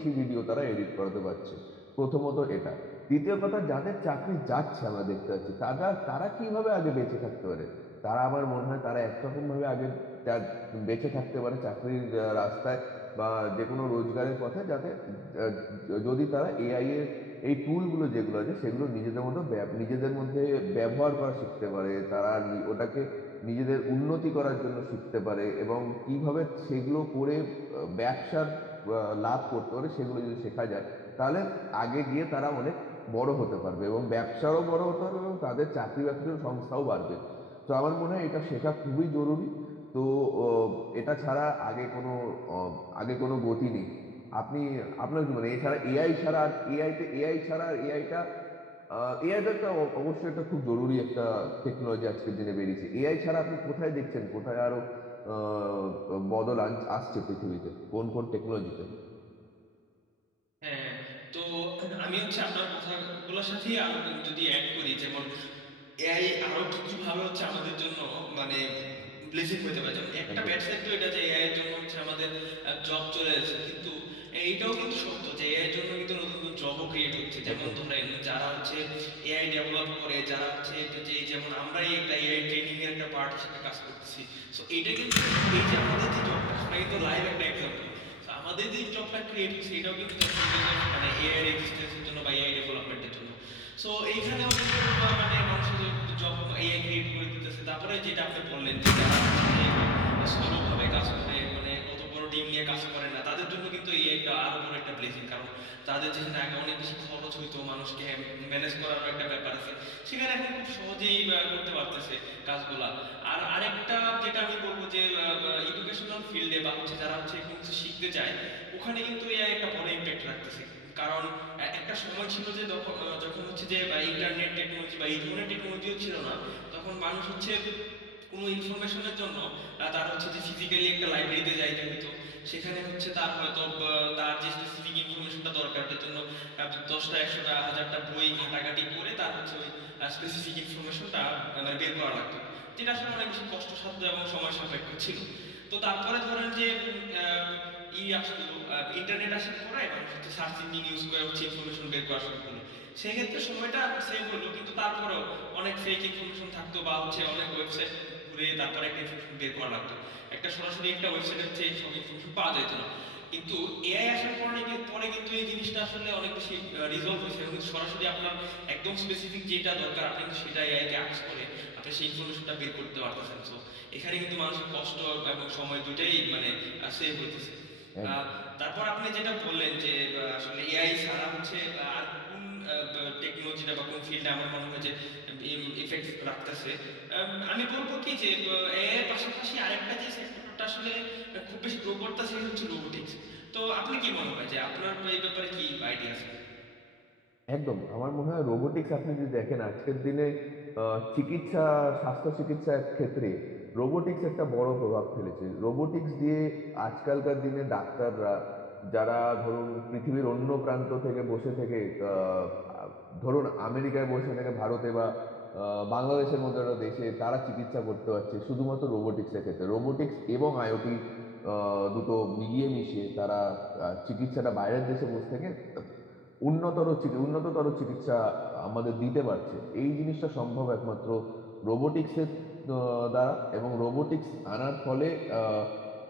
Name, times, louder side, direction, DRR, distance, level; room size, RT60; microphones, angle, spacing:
voice 1, 0.0-1.6 2.0-2.8 3.1-7.7 8.0-12.8 13.1-17.1 17.4-23.1 23.4-28.5 28.8-30.9 31.2-32.8 33.1-37.2 37.7-39.5 39.9-43.9 44.3-48.3 48.9-54.9 55.2-58.9 70.3-70.5 77.5-77.8 177.9-178.2 197.5-200.4 200.8-203.4 203.7-208.4 208.8-215.2 215.5-221.1 221.4-225.9 226.4-231.3 231.6-232.3 232.6-235.7, left 1 dB, 10° left, 2 dB, 1.1 m, -31 dB
voice 2, 60.6-65.5 66.0-127.6 128.3-142.2 142.5-157.9 158.2-196.3, right 3 dB, 40° right, -4 dB, 4.6 m, -33 dB
Explosion, 84.9-88.0 90.0-92.3 94.2-97.6 98.7-102.0, left 2 dB, 65° left, 2.4 m, -29 dB
26.5 x 22.5 x 7.1 m, 2.6 s
head